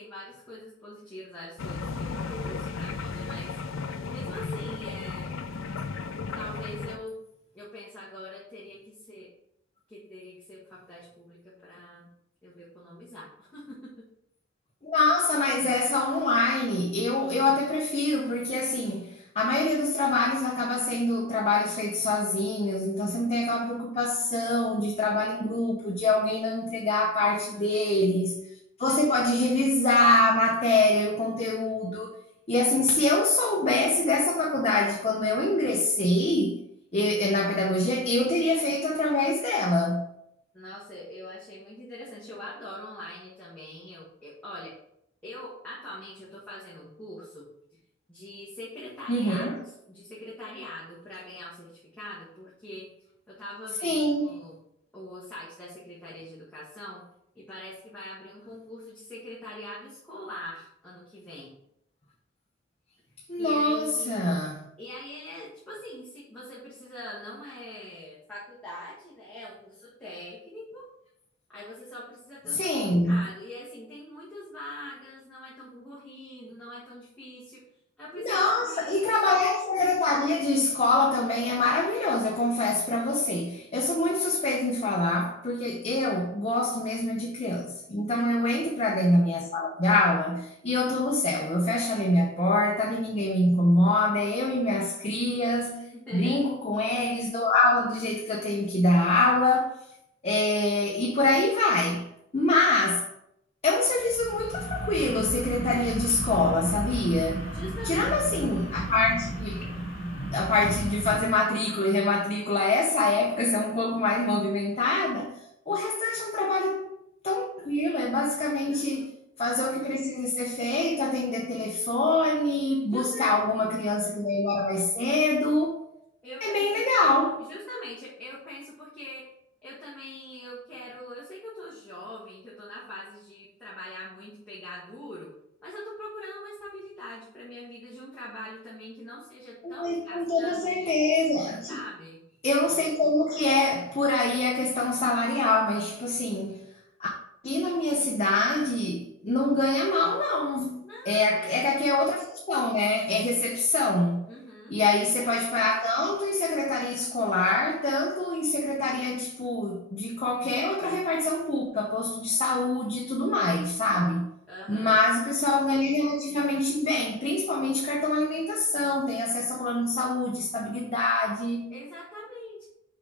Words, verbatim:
Tem várias coisas positivas, várias coisas que mas mesmo assim, é, talvez eu, eu penso agora teria que ser, que teria que ser faculdade pública para eu me economizar. Nossa, mas essa online, eu, eu até prefiro, porque assim, a maioria dos trabalhos acaba sendo trabalhos feitos sozinhos, então você não tem aquela preocupação de trabalho em grupo, de alguém não entregar a parte deles. Você pode revisar a matéria, o conteúdo. E assim, se eu soubesse dessa faculdade quando eu ingressei eh, na pedagogia, eu teria feito através dela. Nossa, eu achei muito interessante. Eu adoro online também. Eu, eu- olha, eu atualmente eu estou fazendo um curso de secretariado, Uhum. de secretariado para ganhar o certificado, porque eu estava Sim. vendo o, o site da Secretaria de Educação e parece que vai abrir um concurso de secretariado escolar ano que vem. E aí, Nossa! e aí ele é tipo assim, se você precisa, não é faculdade, né? É um curso técnico. Aí você só precisa ter o Sim. certificado. E assim, tem muitas vagas, não é tão concorrido, não é tão difícil. Aí eu pensei, Nossa, e gente, trabalhar em secretaria de escola também é maravilhoso, eu confesso para você. Eu sou muito suspeita em falar, porque eu gosto mesmo de criança. Então eu entro para dentro da minha sala de aula e eu tô no céu. Eu fecho ali minha porta, ali ninguém me incomoda, eu e minhas crias, brinco com eles, dou aula do jeito que eu tenho que dar aula, é, e por aí vai. Mas é um serviço muito tranquilo, secretaria de escola, sabia? Tirando justamente. assim a parte de, a parte de fazer matrícula e rematrícula, essa época ser um pouco mais movimentada, o restante é um trabalho tão tranquilo, é basicamente fazer o que precisa ser feito, atender telefone, buscar alguma criança que vai embora mais cedo. Eu É bem penso, legal. justamente, eu penso porque eu também, eu quero, eu sei que eu tô jovem, que eu tô na fase de trabalhar muito e pegar duro, mas eu tô procurando uma estabilidade para minha vida de um trabalho também que não seja tão Mas com toda desgastante, certeza. sabe? Eu não sei como que é por aí a questão salarial, mas tipo assim, aqui na minha cidade não ganha mal, não. É, é que aqui é outra função, né? É recepção. Uhum. E aí você pode parar tanto em secretaria escolar, tanto em secretaria, tipo, de qualquer outra repartição pública, posto de saúde e tudo mais, sabe? Aham. Mas o pessoal ganha relativamente bem, principalmente cartão alimentação, tem acesso ao plano de saúde, estabilidade. Exatamente.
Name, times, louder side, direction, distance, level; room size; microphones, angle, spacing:
voice 1, 0.0-3.6 4.1-5.3 6.3-7.2 7.5-9.3 9.9-12.1 12.4-14.0 27.2-27.8 28.8-29.0 40.5-44.8 45.2-47.5 48.1-52.9 53.3-54.6 54.9-57.0 57.3-61.5 63.4-64.3 64.8-70.9 71.5-72.7 73.0-77.6 78.0-79.0 88.1-88.4 95.9-96.4 107.5-108.4 118.7-119.1 122.9-123.7 126.2-126.8 127.4-129.3 129.6-135.3 135.6-141.0 141.7-142.2 150.8-151.6 154.3-154.8 164.5-165.0 171.7-172.6, left 1 dB, 10° left, 1.6 m, -43 dB
sound 1, 1.6-7.0, left 4 dB, 80° left, 0.4 m, -34 dB
voice 2, 14.8-28.3 28.8-32.1 32.5-36.6 36.9-40.1 49.1-49.6 53.8-54.3 63.3-64.6 72.5-73.3 78.2-95.8 96.1-99.7 100.2-102.1 102.3-103.1 103.6-107.5 107.8-109.6 110.3-115.3 115.7-116.9 117.2-119.1 119.4-125.8 126.4-127.5 139.6-141.8 142.4-146.6 147.0-147.1 147.4-150.8 151.1-154.3 154.7-164.3 164.7-171.7, left 2 dB, 30° left, 0.7 m, -25 dB
sound 2, 104.0-111.2, right 1 dB, 50° left, 2.4 m, -34 dB
6.5 x 5.2 x 3.5 m
head